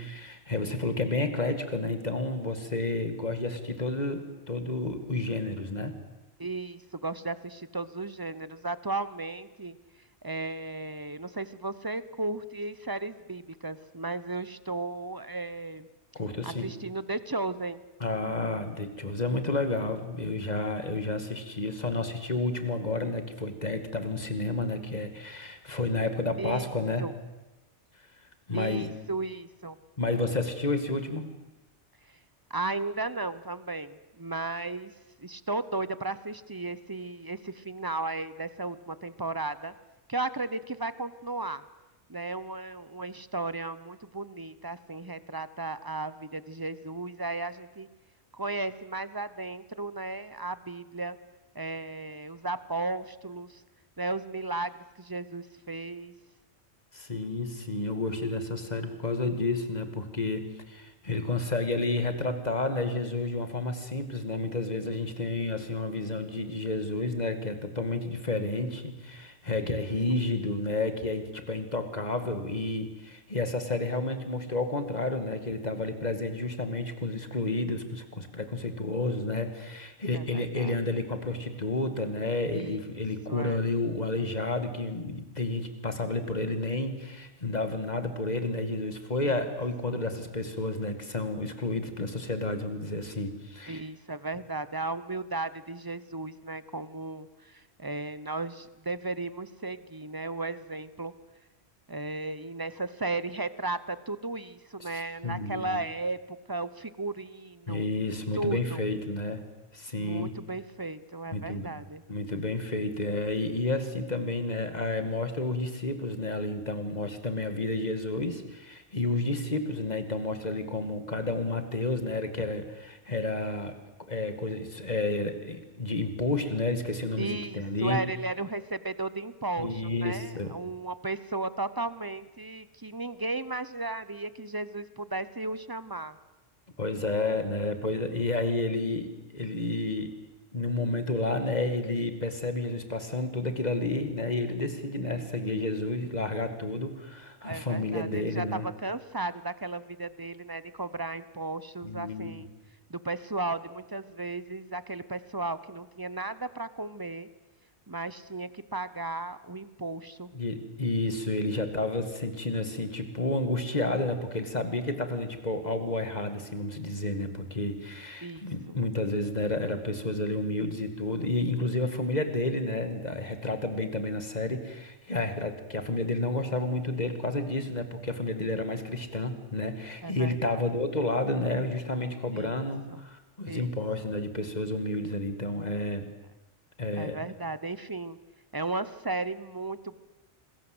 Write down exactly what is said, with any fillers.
É, você falou que é bem eclética, né? Então você gosta de assistir todo, todo os gêneros, né? Isso, gosto de assistir todos os gêneros. Atualmente, é, eu não sei se você curte séries bíblicas, mas eu estou é, Curto sim. assistindo The Chosen. Ah, The Chosen é muito legal. Eu já, eu já assisti, só não assisti o último agora, né? Que foi até que estava no cinema, né? Que é, foi na época da Páscoa, né? Isso, Mas, isso, isso. mas você assistiu esse último? Ainda não também, mas estou doida para assistir esse, esse final aí dessa última temporada, que eu acredito que vai continuar, né? Uma, uma história muito bonita, assim, retrata a vida de Jesus, aí a gente conhece mais adentro, né, a Bíblia, eh, os apóstolos, né, os milagres que Jesus fez. Sim, sim, eu gostei dessa série por causa disso, né? Porque ele consegue ali retratar, né, Jesus de uma forma simples, né? Muitas vezes a gente tem assim uma visão de, de Jesus, né, que é totalmente diferente, é, que é rígido, né, que é tipo é intocável e, e essa série realmente mostrou ao contrário, né, que ele estava ali presente justamente com os excluídos, com os, com os preconceituosos, né? Ele, É ele, ele anda verdade. ali com a prostituta, né? Ele, ele Isso cura é. ali o, o aleijado, que tem gente que passava ali por ele nem não dava nada por ele, né? Jesus foi a- ao encontro dessas pessoas, né, que são excluídas pela sociedade, vamos dizer assim. Isso é verdade. A humildade de Jesus, né? Como eh, nós deveríamos seguir, né? O exemplo. Eh, e nessa série retrata tudo isso, né? Naquela Sim. época, o figurino, Isso, muito bem tudo. feito, né? Muito Sim. bem feito, é Muito, verdade. muito bem feito. É, e, e assim também, né, é, mostra os discípulos, né, ali, então mostra também a vida de Jesus e os discípulos, né, então mostra ali como cada um, Mateus, né, era, que era, era é, coisa, é, de imposto, né, esqueci o nomezinho que tem Isso, era, ele ali. era um recebedor de impostos, né? Isso, Uma pessoa totalmente que ninguém imaginaria que Jesus pudesse o chamar. Pois é, né? Pois, é, e aí ele, ele, no momento lá, né? Ele percebe Jesus passando tudo aquilo ali, né? E ele decide, né? Seguir Jesus, largar tudo, a É família verdade, ele dele, já estava né? cansado daquela vida dele, né, de cobrar impostos, assim, do pessoal, de muitas vezes aquele pessoal que não tinha nada para comer, mas tinha que pagar o imposto. E e isso, ele já estava se sentindo assim, tipo, angustiado, né? Porque ele sabia que ele estava fazendo, tipo, algo errado, assim, vamos dizer, né? Porque mu- Isso, muitas vezes né, era, era pessoas ali humildes e tudo, e inclusive a família dele, né? da- Retrata bem também na série, e a- retrata que a família dele não gostava muito dele por causa disso, né? Porque a família dele era mais cristã, né? é E ele estava do verdade. outro lado, né? Justamente cobrando Isso, os impostos, isso. né? De pessoas humildes ali. Então, é, É verdade. Enfim, é uma série muito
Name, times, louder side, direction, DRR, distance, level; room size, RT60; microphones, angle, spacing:
voice 1, 0.0-5.9 16.1-16.7 18.0-27.1 28.5-28.9 30.0-31.3 56.9-93.8 104.8-105.8 107.7-109.4 109.7-110.3 111.3-111.7 112.1-123.7 124.1-128.0 129.6-130.5 136.8-140.1 140.5-148.7 151.8-152.4 160.3-186.1 186.8-187.2, left 2 dB, 35° left, 8 dB, 2.4 m, -31 dB
voice 2, 6.4-9.8 10.2-15.9 16.4-17.8 26.4-27.1 28.5-29.8 32.5-34.9 35.2-39.7 40.1-41.6 42.1-47.9 48.3-51.2 51.5-53.6 54.0-56.1 69.6-70.2 80.1-80.8 82.5-83.7 89.2-89.5 89.9-90.0 93.7-101.1 101.9-107.9 108.3-108.8 110.0-112.0 127.2-136.2 145.0-145.3 147.4-152.5 152.9-157.3 157.9-160.3 168.2-168.8 180.0-180.6 182.3-183.0 183.5-183.8 187.0-188.2 188.5-190.0, right 2 dB, 20° right, 15 dB, 0.8 m, -35 dB
27.0 x 21.0 x 8.0 m, 1.0 s
omnidirectional pair, 1.2 m